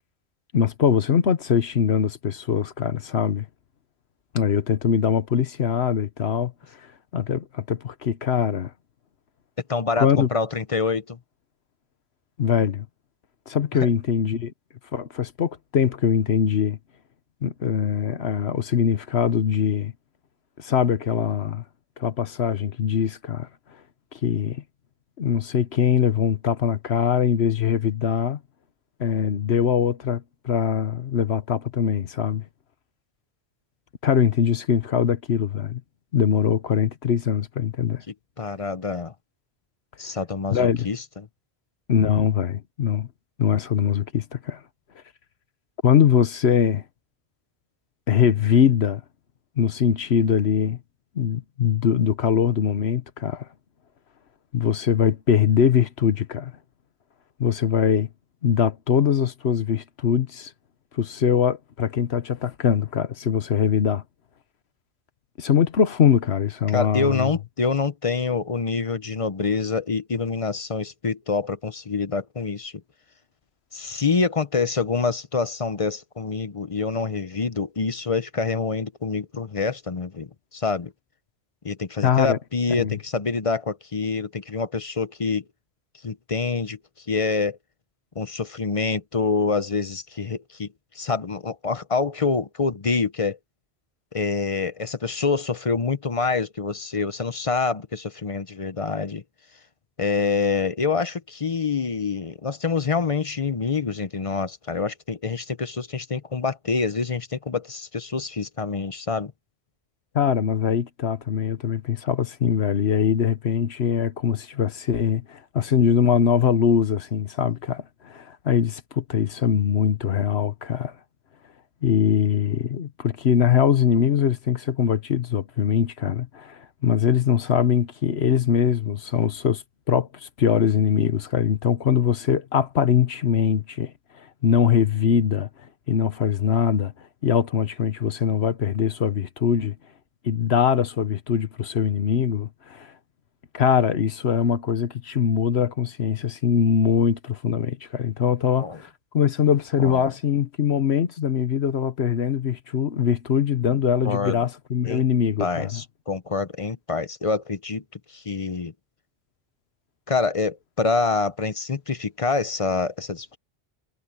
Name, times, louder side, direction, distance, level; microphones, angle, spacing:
voice 1, 0.5-3.5 4.3-6.5 7.1-8.7 10.0-10.3 12.4-12.9 13.5-14.5 14.9-16.8 17.4-19.9 20.6-21.6 22.0-23.5 24.2-24.6 25.2-28.4 29.0-32.4 34.0-35.8 36.1-38.0 40.5-40.9 41.9-43.1 43.4-44.6 45.8-46.8 48.1-49.0 49.6-50.8 51.1-53.5 54.5-56.5 57.4-58.1 58.4-60.5 60.9-64.0 65.4-67.3 82.0-82.4 82.8-83.0 110.1-120.9 121.8-135.5 135.9-136.9 137.2-139.8 140.2-142.9 143.5-155.8, left 8 dB, 85° left, 1.3 m, -22 dB
voice 2, 9.7-11.2 13.8-13.9 38.4-39.1 40.0-41.3 66.7-72.7 73.7-80.9 81.6-85.4 86.0-87.6 88.2-90.7 90.9-93.4 94.1-99.2 100.0-109.3 148.6-148.8 149.8-150.1 154.0-154.4 154.8-155.1 155.4-157.8 158.1-158.7 160.1-163.4, left 4 dB, 35° left, 0.7 m, -26 dB
omnidirectional pair, 1.0 m